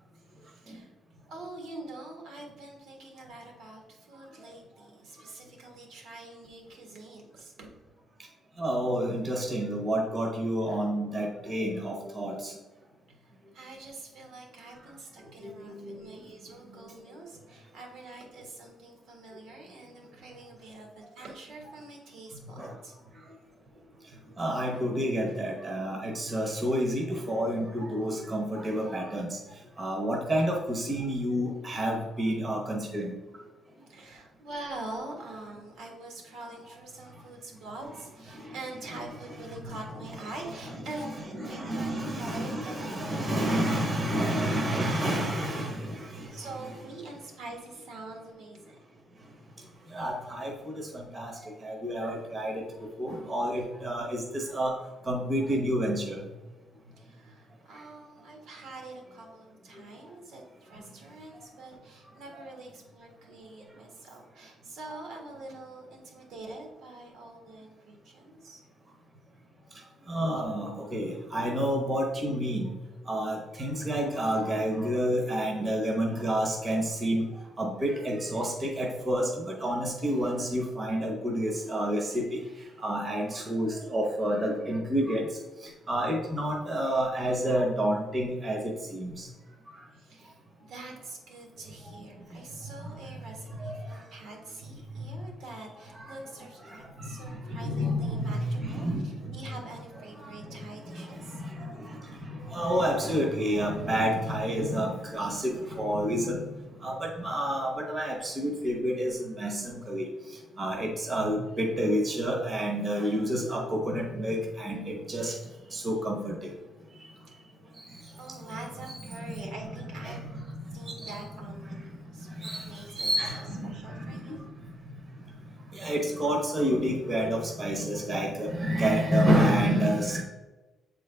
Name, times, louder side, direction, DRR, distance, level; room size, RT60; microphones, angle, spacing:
voice 1, 0.1-0.9 1.3-7.7 13.1-23.0 23.4-23.6 25.3-25.4 33.9-43.0 44.9-45.7 46.3-48.8 57.0-68.6 70.0-70.1 89.9-101.4 117.2-117.3 118.2-120.3 120.7-124.5, right 2 dB, 80° right, 1 dB, 1.5 m, -45 dB
voice 2, 8.6-12.5 15.4-16.0 22.6-22.7 24.4-29.4 29.8-33.1 40.9-41.1 41.4-46.3 49.9-52.6 53.0-54.7 55.1-56.2 70.1-72.8 73.1-77.2 77.6-82.4 82.8-85.2 85.9-89.3 93.5-93.8 95.0-95.1 96.7-96.8 97.5-99.4 101.3-101.7 102.2-106.4 106.8-110.1 110.6-115.3 115.7-116.4 120.0-120.4 121.0-121.1 122.4-122.6 123.0-124.4 125.7-130.2, equal, 25° right, 0 dB, 0.8 m, -29 dB
7.6 x 3.9 x 3.3 m, 1.1 s
cardioid pair, 180°, 0 cm